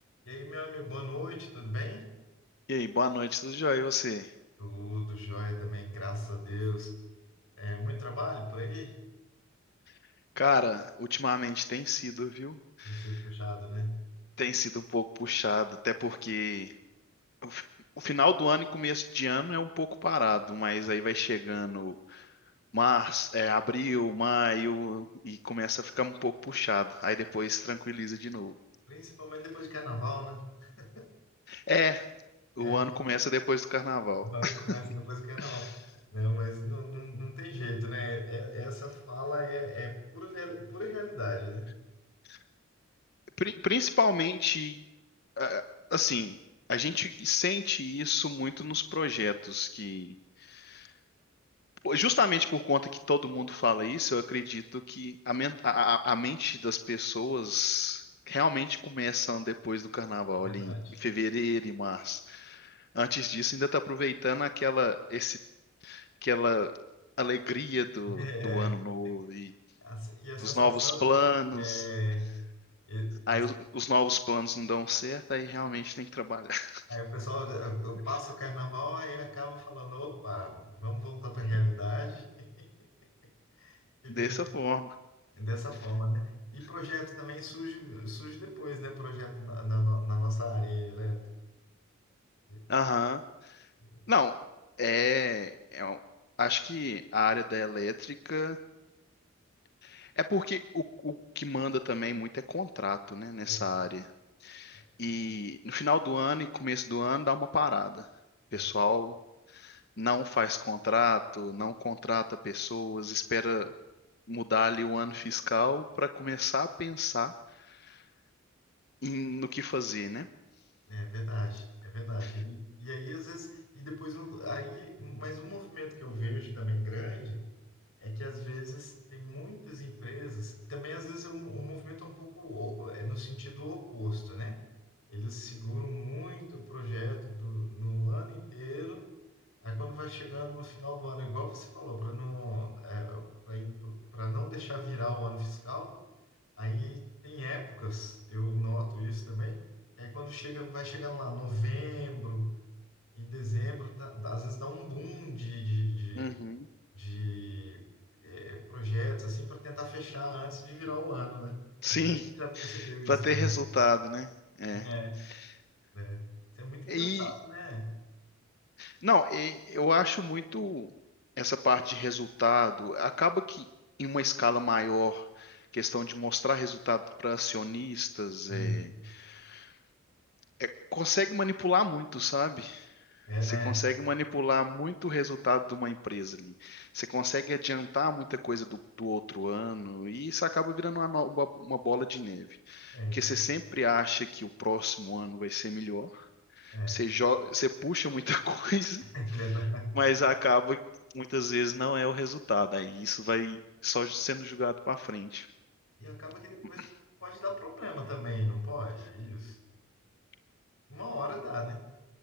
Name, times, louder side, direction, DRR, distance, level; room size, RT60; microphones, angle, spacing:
voice 1, 0.2-2.0 4.6-6.9 7.6-9.0 12.8-14.0 28.9-31.1 32.6-32.9 34.2-35.7 36.1-41.7 60.4-61.0 68.1-68.8 69.0-69.2 69.8-71.1 71.5-72.4 72.9-73.4 76.9-82.7 83.2-83.3 83.6-84.4 85.3-91.2 92.5-92.6 93.8-94.0 103.5-103.7 108.5-108.7 120.9-127.4 128.0-134.6 135.1-139.0 139.6-145.9 146.6-149.6 150.0-152.5 153.1-156.3 156.9-157.8 158.2-161.6 161.9-163.6 164.7-165.1 165.9-166.3 166.6-167.9 178.5-178.9 183.3-183.8 192.9-193.5 196.7-197.0 199.0-200.0 206.0-206.8 207.2-209.6 210.9-211.8, left 1 dB, 90° left, 5 dB, 7.3 m, -36 dB
voice 2, 2.7-4.3 10.4-13.2 14.4-16.7 17.4-17.6 18.0-22.3 22.7-28.5 31.5-32.1 32.6-34.8 35.4-35.8 42.3-42.4 43.4-44.8 45.4-45.6 45.9-46.3 46.7-50.9 51.8-52.8 53.1-65.4 65.8-66.8 67.2-69.5 70.4-71.9 73.3-76.8 84.1-84.9 92.7-93.7 94.1-94.4 94.8-96.0 96.4-98.6 99.8-104.1 104.4-108.1 108.5-109.1 109.5-113.7 114.3-117.3 117.6-118.0 119.0-120.3 122.2-122.3 156.2-156.7 161.8-162.3 162.6-164.3 164.6-164.9 165.3-165.6 166.9-167.3 168.8-170.9 171.4-173.7 174.0-179.7 180.6-182.9 183.4-188.7 189.0-196.3 196.6-199.0 199.9-200.8 201.1-205.5 206.8-206.9, left 4 dB, 55° left, 10 dB, 1.0 m, -30 dB
29.5 x 19.0 x 9.5 m, 1.0 s
head